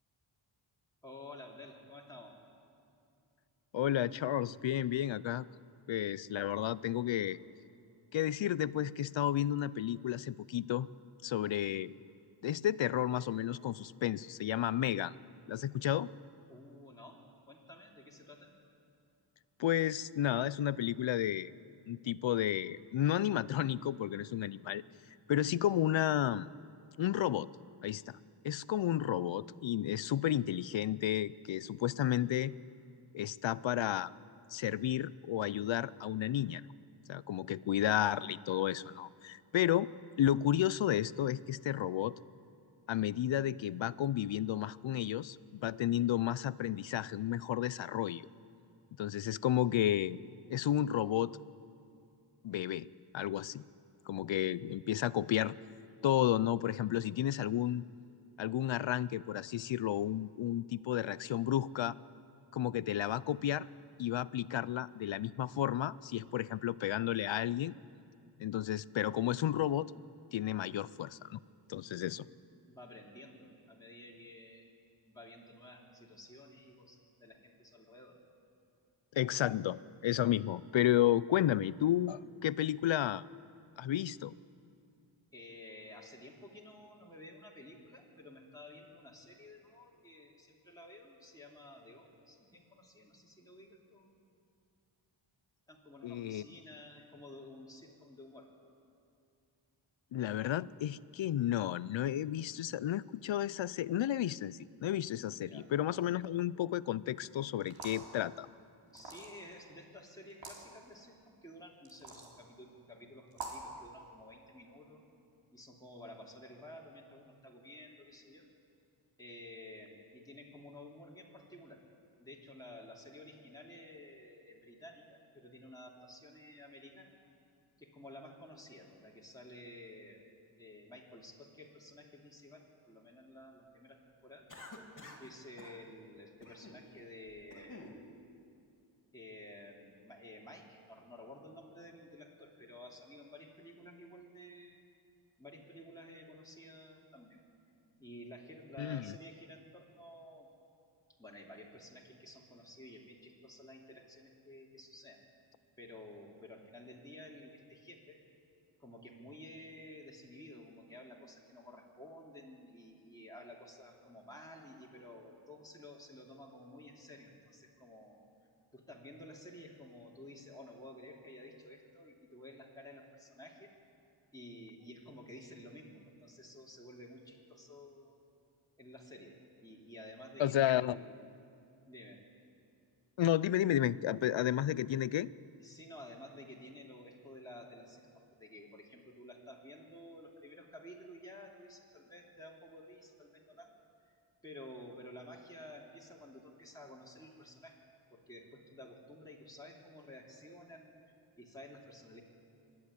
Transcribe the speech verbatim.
Hola Abdel, ¿cómo estamos? Hola Charles, bien, bien, acá. Pues la verdad tengo que, que decirte pues que he estado viendo una película hace poquito sobre este terror más o menos con suspenso. Se llama Megan. ¿La has escuchado? Uh, no, cuéntame, ¿de qué se trata? Pues nada, es una película de un tipo de, no animatrónico porque no es un animal, pero sí como una, un robot. Ahí está. Es como un robot y es súper inteligente que supuestamente está para servir o ayudar a una niña, ¿no? O sea, como que cuidarle y todo eso, ¿no? Pero lo curioso de esto es que este robot, a medida de que va conviviendo más con ellos, va teniendo más aprendizaje, un mejor desarrollo. Entonces es como que es un robot bebé, algo así. Como que empieza a copiar todo, ¿no? Por ejemplo, si tienes algún, algún arranque, por así decirlo, un, un tipo de reacción brusca, como que te la va a copiar y va a aplicarla de la misma forma, si es, por ejemplo, pegándole a alguien. Entonces, pero como es un robot, tiene mayor fuerza, ¿no? Entonces eso. Va aprendiendo a medida que va viendo nuevas situaciones y cosas de la gente a su alrededor. Exacto, eso mismo. Pero cuéntame, ¿tú qué película has visto? Eh, hace tiempo que no, no me veo una película, pero me estaba viendo una serie de nuevo que siempre la veo, se llama The Office, bien conocida, no sé si lo ubicas tú. Están como en una Eh, oficina, es como de un sitcom de humor. la verdad es que no, no he visto esa, no he escuchado esa serie, no la he visto en sí, no he visto esa serie, Ya, pero más o menos dame un poco de contexto sobre qué trata. sí, es de estas series clásicas de sitcom que duran, no sé, pues son capítulos, capítulos cortitos que duran como veinte minutos y son como para pasar el rato mientras uno está comiendo, qué sé yo. Eh, y tienen como un humor bien particular. De hecho, la, la serie original es, es británica, pero tiene una adaptación eh, americana, que es como la más conocida, la que sale de Michael Scott, que es el personaje principal, por lo menos en la- las primeras temporadas, que es el- este personaje de eh, eh, Mike, no, no recuerdo el nombre del, del actor, pero ha salido en varias películas igual de... varias películas eh, conocidas también. Y la, la Mm, serie gira en torno... Bueno, hay varios personajes que son conocidos y es bien chistoso las interacciones que, que suceden. Pero, pero al final del día el- este jefe como que es muy eh, desinhibido, como que habla cosas que no corresponden y, y habla cosas como mal, y, y- pero todo se lo, se lo toma como muy en serio. Entonces como tú estás viendo la serie y es como tú dices, oh, no puedo creer que haya dicho esto, y, y tú ves las caras de los personajes y, y es como que dicen lo mismo. Entonces eso se vuelve muy chistoso en la serie. Y, y además de o que sea, tiene el... Dime. no, dime, dime, dime. Ape- Además de que tiene qué. Sí, no, además de que tiene lo, esto de, la, de las sitcoms, de que, por ejemplo, tú la estás viendo los primeros capítulos y ya tú dices, tal vez te da un poco de risa, tal vez no tanto, pero, pero la magia empieza cuando tú empiezas a conocer el personaje, porque después tú te acostumbras y tú sabes cómo reaccionan y sabes las personalidades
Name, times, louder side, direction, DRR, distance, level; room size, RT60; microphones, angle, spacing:
voice 1, 1.0-2.4 16.5-17.2 17.5-18.5 71.8-72.3 72.7-74.7 75.1-78.2 85.3-94.3 95.7-98.5 105.1-105.7 108.9-115.1 115.5-118.5 119.2-121.8 122.2-127.2 127.8-130.2 130.6-134.5 135.2-137.8 139.1-144.8 145.4-147.4 148.0-150.5 151.2-155.2 155.8-158.2 158.8-168.2 168.7-173.7 174.3-178.2 178.8-181.2 181.8-182.2 185.6-193.7 194.4-197.8 198.1-201.0 201.4-202.2, left 1 dB, 5° left, -2 dB, 3.2 m, -53 dB
voice 2, 3.7-5.4 5.9-7.4 8.1-10.9 11.2-11.9 12.4-15.1 15.5-16.1 19.6-21.5 21.9-24.8 25.3-26.5 27.0-27.5 27.8-28.2 28.4-32.5 33.1-34.1 34.5-36.6 37.1-39.9 40.2-42.2 42.9-48.3 49.0-50.2 50.5-51.4 52.4-52.9 53.1-53.6 54.1-55.5 56.0-57.8 58.4-62.0 62.5-63.7 64.0-67.7 68.4-69.9 70.3-71.4 71.7-72.3 79.1-83.2 83.8-84.3 96.0-96.5 100.1-108.5 148.8-149.1 180.4-181.0 183.2-185.3, left 12 dB, 65° left, 20 dB, 0.6 m, -32 dB
sound 1, 107.6-108.1 108.9-109.5 110.3-110.6 111.9-112.3 113.3-113.7, right 3 dB, 65° right, 3.7 m, -45 dB
Cough, 134.5-135.3 135.6-135.8 136.4-136.8 137.3-138.0, left 2 dB, 40° left, 2.8 m, -50 dB
25.0 x 11.0 x 9.8 m, 2.5 s
wide cardioid pair, 75°, 49 cm